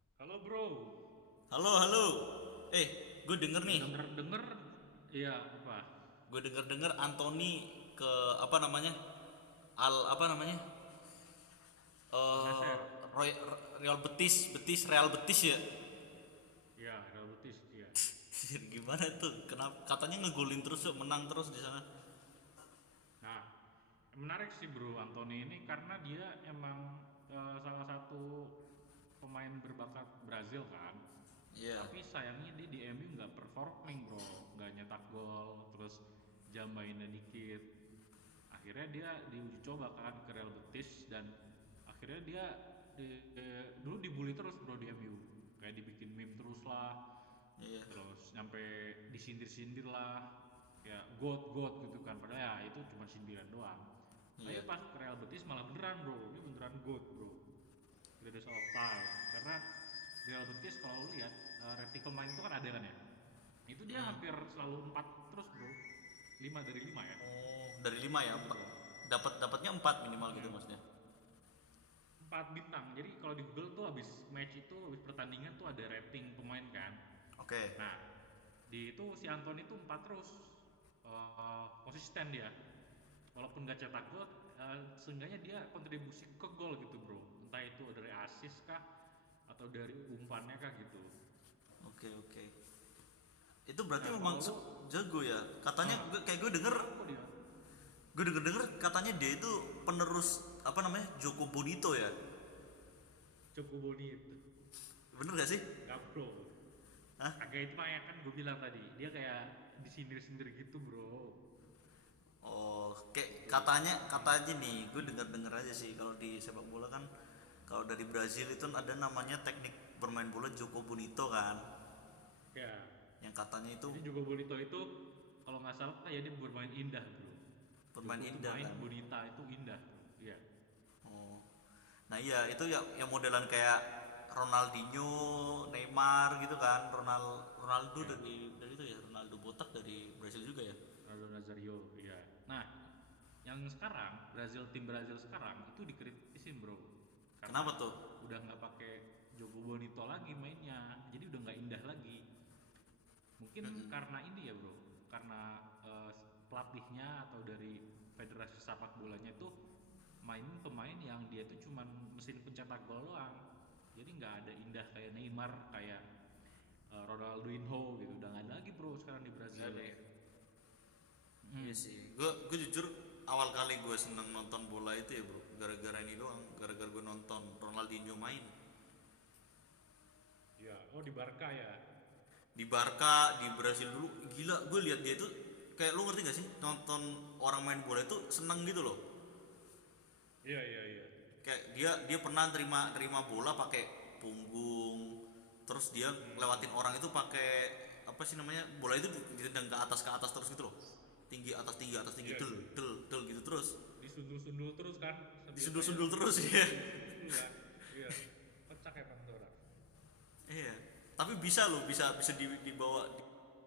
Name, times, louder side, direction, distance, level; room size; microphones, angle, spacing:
voice 1, 0.2-1.0 3.6-4.6 5.1-6.0 12.3-12.9 16.8-18.0 23.2-23.6 24.1-28.6 29.2-31.1 31.8-36.0 36.5-37.7 38.5-41.4 41.9-42.7 42.9-45.3 45.6-47.4 47.8-50.4 50.8-53.9 54.4-57.4 58.2-59.8 60.2-63.0 63.6-65.8 66.4-67.3 68.3-68.7 70.3-70.6 72.2-77.1 77.8-78.1 78.7-80.6 81.0-82.6 83.3-89.1 89.5-91.2 94.0-94.6 95.8-96.1 96.7-97.3 103.5-104.5 105.2-105.4 105.8-106.6 107.4-111.4 113.3-113.7 114.1-114.4 114.9-115.1 122.5-123.0 123.9-125.0 125.5-127.5 128.0-130.5 138.0-138.4 139.0-139.1 141.0-142.8 143.4-146.9 147.4-147.7 148.2-152.3 153.4-156.2 156.5-157.9 158.2-159.6 160.2-163.5 163.9-166.1 166.4-166.6 166.9-169.9 171.4-171.9 180.6-181.9 190.4-191.2 196.2-196.7 200.8-201.0 202.2-202.8 204.0-206.8 207.1-207.6 207.9-208.3 208.7-209.6, right 4 dB, 45° right, 0.9 m, -48 dB
voice 2, 1.5-2.3 2.7-3.9 6.3-9.0 9.8-12.9 13.1-15.8 17.9-22.1 22.6-22.8 31.5-31.9 34.2-34.3 38.3-38.4 47.6-48.1 54.4-54.6 63.9-64.1 67.2-68.6 69.0-70.8 77.4-77.8 91.7-92.5 93.0-93.1 93.7-94.5 94.9-96.9 97.7-102.2 104.7-105.6 107.2-107.4 112.4-121.7 122.2-122.3 123.2-124.0 127.9-128.8 131.0-131.5 131.7-133.9 134.3-140.8 147.5-147.9 153.6-153.9 160.2-160.3 169.5-170.0 171.6-173.0 173.3-178.5 180.5-180.7 182.3-185.4 185.8-189.0 191.4-195.3 195.7-200.8 201.3-203.8 205.6-207.0 207.3-207.4 207.8-208.3 209.9-213.2, left 6 dB, 80° left, 0.8 m, -38 dB
sound 1, 58.0-62.7 65.5-69.5, left 8 dB, 30° left, 0.5 m, -49 dB
21.5 x 14.5 x 8.6 m
head